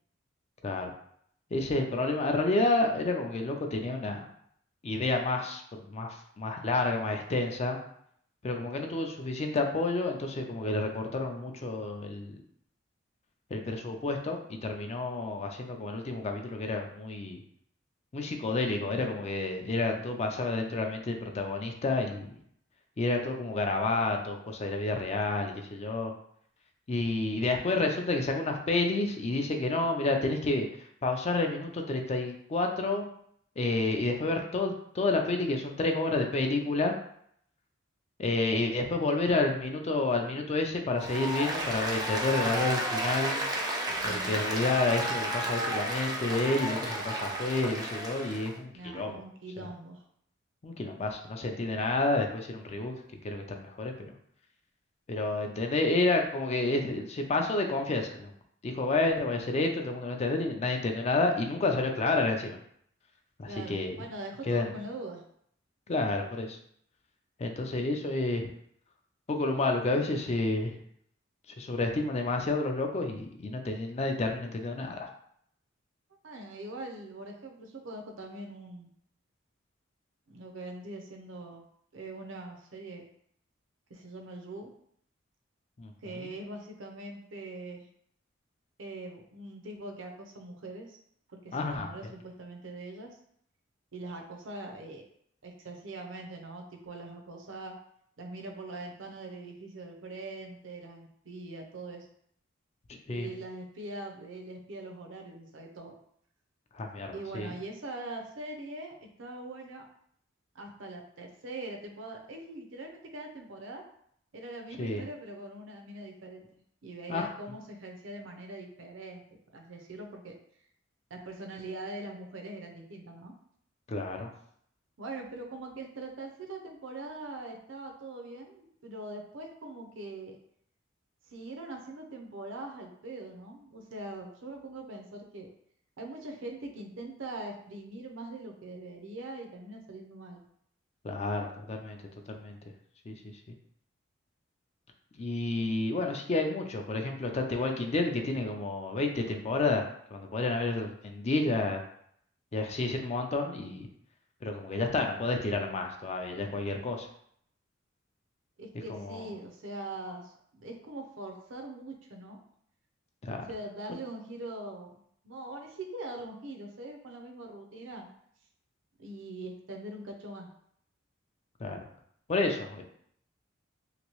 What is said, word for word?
claro. Ese es el problema. En realidad era como que el loco tenía una idea más, más, más larga, más extensa, pero como que no tuvo el suficiente apoyo, entonces como que le recortaron mucho el, el presupuesto y terminó haciendo como el último capítulo que era muy, muy psicodélico. Era como que era todo pasaba dentro de la mente del protagonista y, y era todo como garabatos, cosas de la vida real y qué sé yo. Y después resulta que sacó unas pelis y dice que no, mira, tenés que pausar el minuto treinta y cuatro eh, y después ver todo, toda la peli, que son tres horas de película, eh, y después volver al minuto, al minuto ese para seguir viendo, para entender de verdad el final, porque en realidad eso le pasa dentro de la mente de él, y lo que pasa afuera, y qué sé yo, y es un No, quilombo, un o sea, quilombo. un quilombazo, no se entiende nada, después hicieron un reboot, que creo que están mejores, pero... Pero, ¿entendés? Era como que es- se pasó de confianza, ¿no? Dijo, bueno, voy a hacer esto, todo el mundo va a entender, y nadie entendió nada, y nunca salió clara encima. Así Claro. que Bueno, dejó todos quedan, con la duda. claro, por eso. Entonces, eso es un poco lo malo, que a veces se, se sobreestiman demasiado los locos y, y no te- nadie termina entendiendo nada. Bueno, igual, por ejemplo, yo conozco también un, lo que vendría siendo eh, una serie que se llama You, Ujú. que es básicamente eh, un tipo que acosa mujeres porque se Ah, enamora bien. supuestamente de ellas y las acosa eh, excesivamente, ¿no? Tipo, las acosa, las mira por la ventana del edificio del frente, las espía, todo eso. Sí. Y las espía, eh, les espía los horarios y sabe todo. Ah, mierda, Y bueno, sí. y esa serie estaba buena hasta la tercera temporada. Es literalmente cada temporada era la misma Sí. historia, pero con una mina diferente. Y veías Ah, cómo se ejercía de manera diferente, por así decirlo, porque las personalidades de las mujeres eran distintas, ¿no? claro. Bueno, pero como que hasta la tercera temporada estaba todo bien, pero después como que siguieron haciendo temporadas al pedo, ¿no? O sea, yo me pongo a pensar que hay mucha gente que intenta exprimir más de lo que debería y termina saliendo mal. Claro, totalmente, totalmente. Sí, sí, sí. Y bueno, sí hay mucho. Por ejemplo, está The Walking Dead que tiene como veinte temporadas, cuando podrían haber en diez ya, ya sigue siendo un montón, y, pero como que ya está, no podés tirar más todavía, ya es cualquier cosa. Es Es que sí, como, o sea, s- es como forzar mucho, ¿no? O claro. sea, darle un giro, no, o ni siquiera darle un giro, seguir con la misma rutina y extender un cacho más. Claro. Por eso,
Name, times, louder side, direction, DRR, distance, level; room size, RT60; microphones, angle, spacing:
voice 1, 0.6-0.9 1.5-4.3 4.8-7.8 8.4-12.4 13.5-17.4 18.1-22.3 23.0-26.1 26.9-30.7 31.0-33.1 33.6-36.9 38.2-43.4 44.0-49.2 49.6-49.7 50.6-53.9 55.1-58.3 58.6-62.6 63.4-64.0 64.4-64.7 65.9-66.6 67.4-68.5 69.3-70.8 71.6-75.1 85.8-86.4 91.5-91.9 103.1-103.3 106.7-107.5 114.8-115.0 117.1-117.3 123.9-124.3 141.0-142.0 142.3-142.6 143.1-143.2 145.2-149.8 150.1-151.8 152.5-153.9 154.4-157.1 158.9-159.3 163.2-163.4 171.6-171.8 172.3-172.8, left 2 dB, 35° left, 4 dB, 0.4 m, -30 dB
Applause, 41.0-48.5, right 1 dB, 20° right, 0.5 m, -32 dB
voice 2, 48.7-50.0 63.5-65.2 76.2-78.9 80.3-81.7 81.9-83.0 83.9-84.7 86.0-87.9 88.8-91.0 91.3-93.2 93.9-95.0 95.4-97.8 98.2-102.1 103.1-105.9 107.1-109.9 110.5-113.8 114.3-116.5 116.8-119.2 119.5-120.3 121.1-123.3 125.0-130.4 131.3-135.5 136.0-140.4 158.6-162.4 163.3-164.9 165.2-168.1 169.0-170.5, right 2 dB, 70° right, 2 dB, 0.6 m, -42 dB
2.9 x 2.6 x 2.9 m, 0.67 s
head